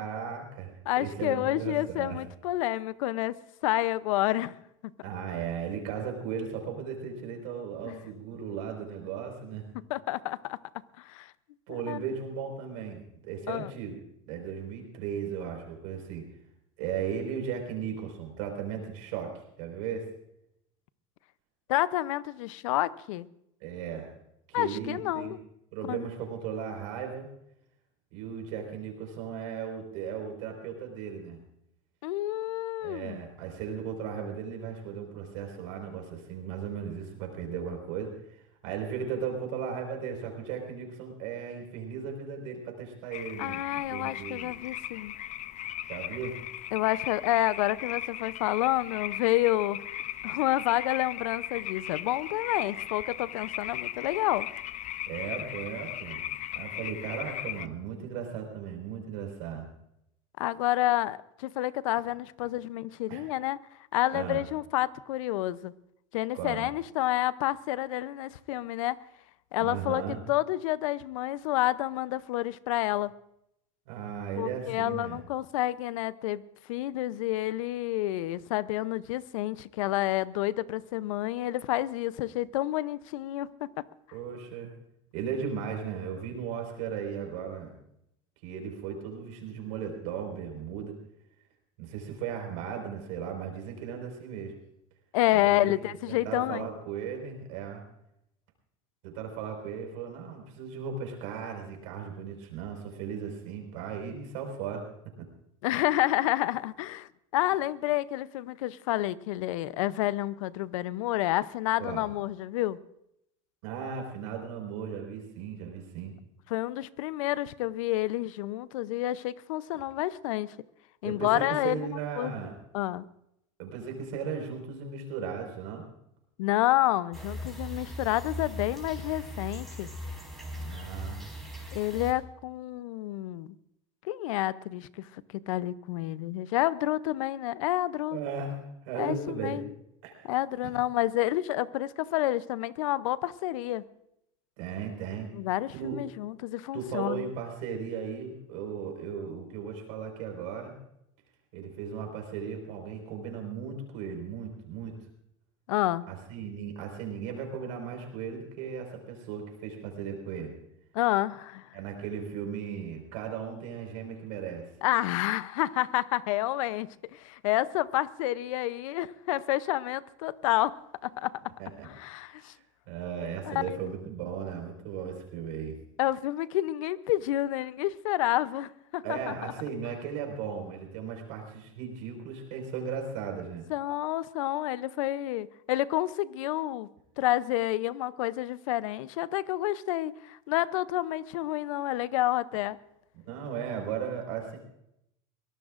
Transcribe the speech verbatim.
Caraca, Acho esse é que muito hoje ia ser muito engraçado. polêmico, né? Se sai agora. Ah, é, ele casa com ele só pra poder ter direito ao, ao seguro lá do negócio, né? Pô, lembrei de um bom também. Esse é Ah, antigo, é dois mil e três, eu acho, uma coisa assim. É ele e o Jack Nicholson, tratamento de choque. Já viu esse? tratamento de choque? É, que Acho que ele não. tem problemas para controlar a raiva e o Jack Nicholson é o, é o terapeuta dele, né? Hum, É, aí se ele não controlar a raiva dele, ele vai responder um processo lá, um negócio assim, mais ou menos isso, vai perder alguma coisa. Aí ele fica tentando controlar a raiva dele, só que o Jack Nicholson é, inferniza a vida dele para testar ele, né? ah, eu acho que eu já Porque, vi sim. já viu? Eu acho que, é, agora que você foi falando, veio uma vaga lembrança disso. É bom também. Se for o que eu tô pensando, é muito legal. É, pô, é, pô. Aí eu falei, caraca, mano, muito engraçado também, muito engraçado. Agora, te falei que eu tava vendo Esposa de Mentirinha, né? Aí eu lembrei de um Ah, fato curioso. Jennifer qual? Aniston é a parceira dele nesse filme, né? Ela falou que Aham. todo dia das mães o Adam manda flores pra ela. Ah, ele é Porque assim, ela não né? consegue, né, ter filhos e ele, sabendo disso, sente que ela é doida pra ser mãe, ele faz isso. Achei tão bonitinho. Poxa, ele é demais, né? Eu vi no Oscar aí agora que ele foi todo vestido de moletom, bermuda. Não sei se foi armado, né? Sei lá, mas dizem que ele anda assim mesmo. É, ele tem Aí esse tentaram jeitão, né? falar com ele, é. Tentaram falar com ele, ele falou, não, não preciso de roupas caras e carros bonitos, não, sou feliz assim, pai, e saiu fora. Ah, lembrei aquele filme que eu te falei, que ele é velho com a Drew Barrymore, é Afinado no Amor, Qual? já viu? Ah, Finado no Amor, já vi sim, já vi sim. Foi um dos primeiros que eu vi eles juntos e achei que funcionou bastante. Eu pensei que Embora isso ele aí não fosse. era. Ah. Eu pensei que isso aí era juntos e misturados, não? Não, Juntos e Misturados é bem mais recente. Ah, Ele é com. Quem é a atriz que, f- que tá ali com ele? Já é o Drew também, né? É a Drew. é, É é isso isso mesmo. mesmo. É a Drew, não, mas eles. É por isso que eu falei, eles também têm uma boa parceria. Tem, Em tem. vários filmes Tu, juntos e tu falou funciona. em parceria aí, eu, eu, o que eu vou te falar aqui agora, ele fez uma parceria com alguém que combina muito com ele, muito, muito. Ah, Assim, nin- assim, ninguém vai combinar mais com ele do que essa pessoa que fez parceria com ele. ah. É naquele filme Cada Um Tem a Gêmea que Merece. Ah, realmente. Essa parceria aí é fechamento total. Ah, essa daí foi muito bom, né? Muito bom esse filme aí. É o filme que ninguém pediu, né? Ninguém esperava. É, assim, não é que ele é bom, ele tem umas partes ridículas que são engraçadas, né? São, são. Ele foi. Ele conseguiu trazer aí uma coisa diferente, até que eu gostei. Não é totalmente ruim, não. É legal até. Não, é, agora, assim.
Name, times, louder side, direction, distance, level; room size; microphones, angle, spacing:
voice 1, 0.0-2.2 5.0-9.7 11.7-14.0 14.3-16.3 16.8-20.1 23.6-24.1 24.5-25.3 25.7-27.3 28.1-31.4 32.8-44.5 45.9-46.4 55.1-56.3 56.5-59.7 63.1-63.2 64.1-64.4 66.3-66.7 69.6-70.2 73.9-75.2 84.1-84.7 85.1-87.7 88.4-91.0 91.8-94.5 95.3-97.8 99.0-104.9 105.2-105.3 111.8-112.0 113.6-116.1 121.0-122.5 123.6-125.8 130.5-131.2 138.1-139.6 140.0-140.3 140.6-140.7 144.6-145.3 145.7-146.0 146.7-150.7 151.5-155.0 156.1-160.5 161.7-164.7 171.6-171.9 172.4-175.7 179.0-183.6 193.3-194.6, right 7 dB, 80° right, 4.6 m, -36 dB
voice 2, 0.9-3.4 3.6-4.6 4.8-4.9 7.8-8.0 9.9-10.6 11.0-11.3 11.9-12.0 13.5-13.7 21.7-23.3 24.5-25.4 25.9-26.0 32.0-33.2 43.4-45.1 46.7-49.9 50.2-54.5 60.4-63.6 63.9-65.7 66.1-69.0 69.5-70.0 70.3-73.1 74.4-76.4 76.7-83.5 95.1-96.7 105.6-112.8 116.5-120.6 121.0-122.3 122.7-123.1 126.4-129.9 131.7-133.5 134.0-135.2 135.5-138.2 139.0-139.7 140.3-143.8 145.3-147.3 155.7-156.0 160.9-161.7 164.8-170.8 171.0-171.4 171.8-172.5 173.5-173.8 176.0-179.5 183.7-186.9 187.2-192.8, left 16 dB, 85° left, 0.6 m, -29 dB
sound 1, 43.1-57.7, left 13 dB, 45° left, 0.6 m, -38 dB
sound 2, 127.1-132.1, equal, ahead, 5.1 m, -39 dB
23.0 x 17.5 x 2.5 m
supercardioid pair, 105°, 17 cm